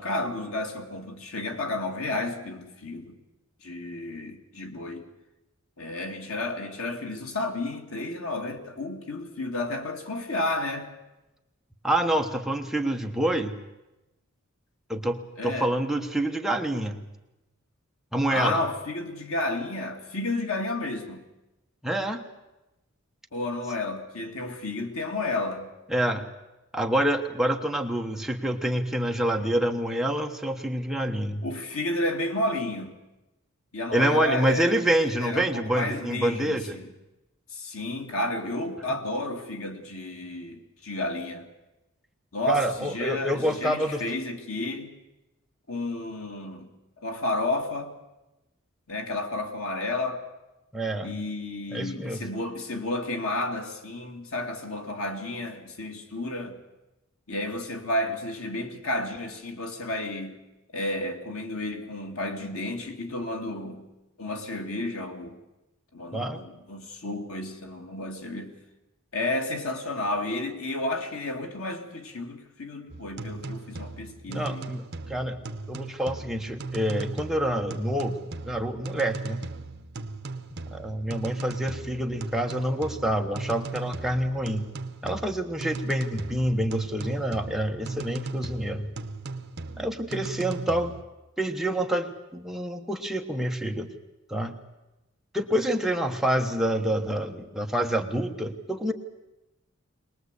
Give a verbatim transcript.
Cara, um dos lugares que eu compro, eu cheguei a pagar nove reais o quilo do fígado de, de boi. É, a gente era, a gente era feliz, não sabia, hein? três e noventa o quilo do fígado, dá até pra desconfiar, né? Ah, não, você tá falando de fígado de boi? Eu tô, tô É. falando de fígado de galinha. A Ah, moela. não, fígado de galinha, fígado de galinha mesmo. É, Ou a moela, porque tem o fígado e tem a moela. é. Agora, agora eu tô na dúvida se o que eu tenho aqui na geladeira é a moela ou se é o fígado de galinha. O fígado ele é bem molinho. E a Ele é moela molinho, mas ele é, vende, não ela é um vende pouco ban- mais em dente, bandeja? assim. Sim, cara, eu, eu adoro o fígado de, de galinha. Nossa, Cara, esse o- eu, dia, eu esse dia a gostava gente do. fi- fez aqui com, com a farofa, né? Aquela farofa amarela É, é isso e mesmo. cebola, cebola queimada, assim, sabe aquela cebola torradinha? Você mistura e aí você vai, você deixa ele bem picadinho assim, você vai é, comendo ele com um palito de dente e tomando uma cerveja ou tomando Tá? um, um suco aí, se você não, não gosta de cerveja. É sensacional. E ele, e eu acho que ele é muito mais nutritivo do que o fígado de boi, pelo que eu fiz uma pesquisa Não, aqui. cara, eu vou te falar o seguinte: é, quando eu era novo, garoto, moleque, né? A minha mãe fazia fígado em casa, eu não gostava, eu achava que era uma carne ruim. Ela fazia de um jeito bem limpinho, bem gostosinho, era, era excelente cozinheira. Aí eu fui crescendo e tal, perdi a vontade, não curtia comer fígado, tá? Depois eu entrei numa fase da, da, da, da fase adulta, eu comecei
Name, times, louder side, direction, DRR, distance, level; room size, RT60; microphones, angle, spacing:
voice 1, 0.0-3.2 3.6-5.0 5.8-10.9 15.4-15.7 18.3-21.2 23.3-25.7 31.4-33.0 33.7-36.9 37.5-41.5 42.3-44.9 45.7-46.7 47.0-47.9 48.9-50.2 51.0-56.6 57.3-60.4 60.7-63.9 64.2-65.4 65.9-68.5 69.1-74.7, left 2 dB, 85° left, 4 dB, 2.6 m, -31 dB
voice 2, 11.8-13.5 14.9-17.0 18.1-18.6 21.8-22.2 25.9-26.3 26.7-31.4 33.9-36.8 42.5-44.0 50.7-51.1 51.7-52.2 66.1-66.4 74.3-75.4 75.7-79.4 80.7-84.7 85.0-88.9 89.8-90.9 91.4-93.9 94.3-94.6 95.3-98.9, right 1 dB, ahead, 3 dB, 1.2 m, -27 dB
sound 1, 72.9-91.0, right 3 dB, 55° right, 1.2 m, -38 dB
22.0 x 20.0 x 8.3 m, 0.98 s
head